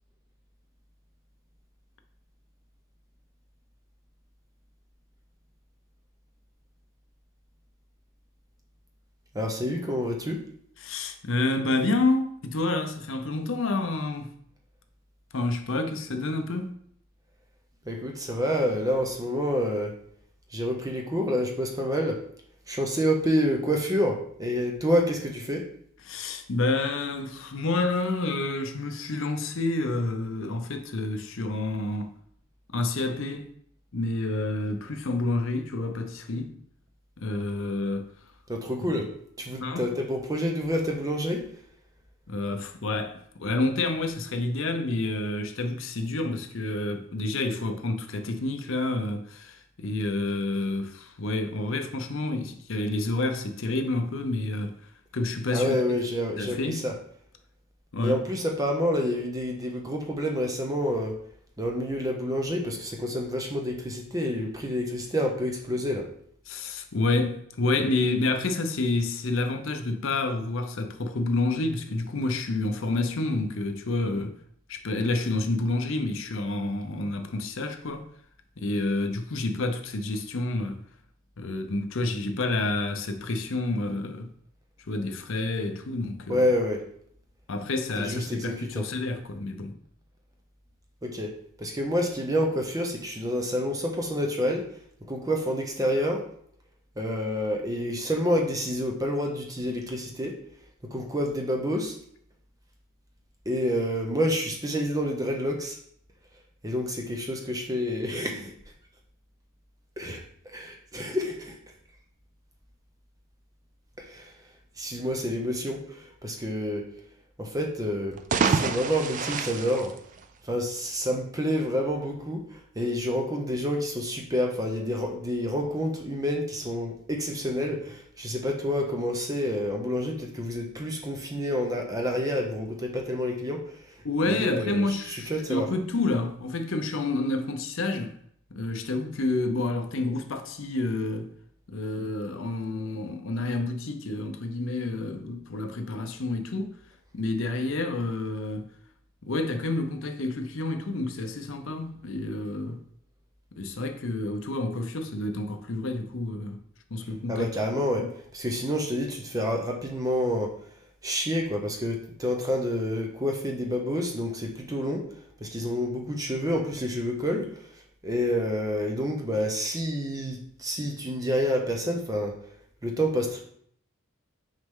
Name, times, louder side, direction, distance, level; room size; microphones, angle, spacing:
voice 1, 9.3-10.5 17.9-20.0 20.5-22.2 22.7-25.7 38.5-41.5 55.5-56.9 58.0-61.2 61.6-66.1 86.3-86.9 88.0-88.9 91.0-94.7 95.0-96.3 97.0-100.4 100.8-102.0 103.5-105.8 106.6-108.5 110.0-111.6 114.0-114.3 114.8-116.9 117.4-118.2 118.4-120.0 120.4-133.8 134.2-135.7 157.3-160.6 161.0-165.1 165.4-167.6 168.0-172.4 172.8-173.4, equal, 15° right, 0.7 m, -28 dB
voice 2, 10.8-14.3 15.3-16.8 26.0-32.1 32.7-33.5 33.9-36.6 37.2-38.1 39.6-39.9 42.3-55.8 56.4-56.8 57.9-58.2 66.5-74.4 74.7-78.1 78.6-80.8 81.4-84.3 84.8-86.5 87.5-89.8 134.0-138.2 138.5-141.3 141.7-146.8 147.1-148.7 149.2-152.8 153.6-156.6 156.9-157.5 158.0-158.1, left 2 dB, 60° left, 0.6 m, -29 dB
sound 1, 118.1-120.7, right 5 dB, 35° right, 0.3 m, -28 dB
6.4 x 4.1 x 3.7 m
head